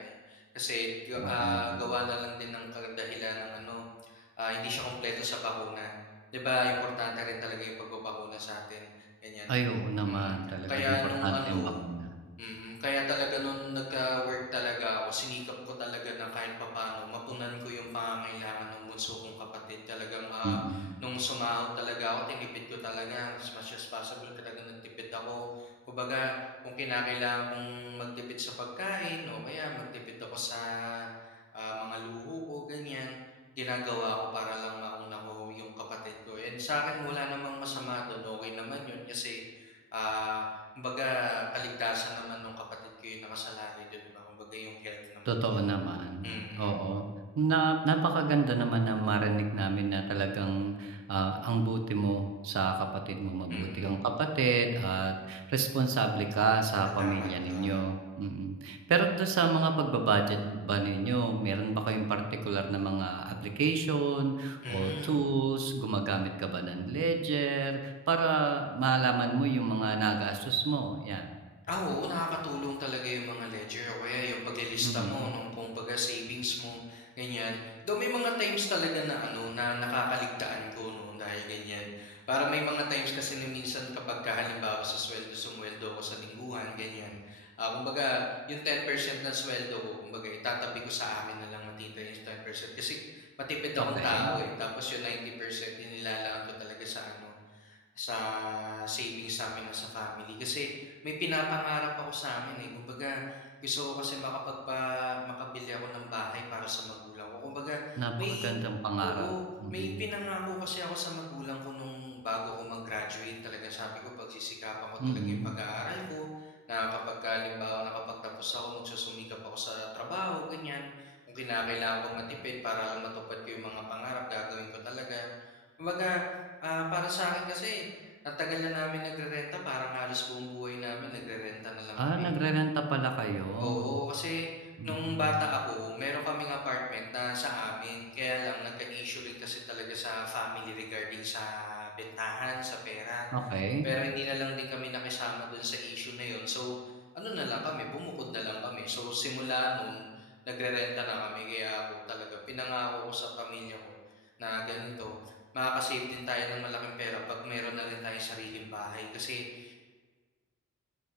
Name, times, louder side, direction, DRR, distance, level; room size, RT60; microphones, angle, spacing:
voice 1, 0.0-5.9 6.3-9.5 10.1-11.8 12.4-19.4 19.7-26.3 26.6-33.2 33.6-40.4 40.8-42.5 42.8-45.3 46.2-46.7 53.5-54.0 56.9-57.8 64.6-65.2 71.7-97.3 97.6-108.5 109.0-109.4 109.7-126.2 126.6-132.4 133.6-143.3 143.8-146.8 147.1-153.9 154.4-159.7, left 2 dB, 40° left, 1 dB, 0.4 m, -36 dB
voice 2, 1.2-1.8 9.5-12.1 20.4-20.9 45.3-47.1 47.4-71.3 74.8-75.3 94.0-94.3 108.0-109.3 109.6-110.0 115.0-115.5 132.0-133.9 134.8-135.2 143.3-143.9, right 4 dB, 75° right, 6 dB, 0.3 m, -30 dB
4.0 x 2.0 x 3.3 m, 1.4 s
head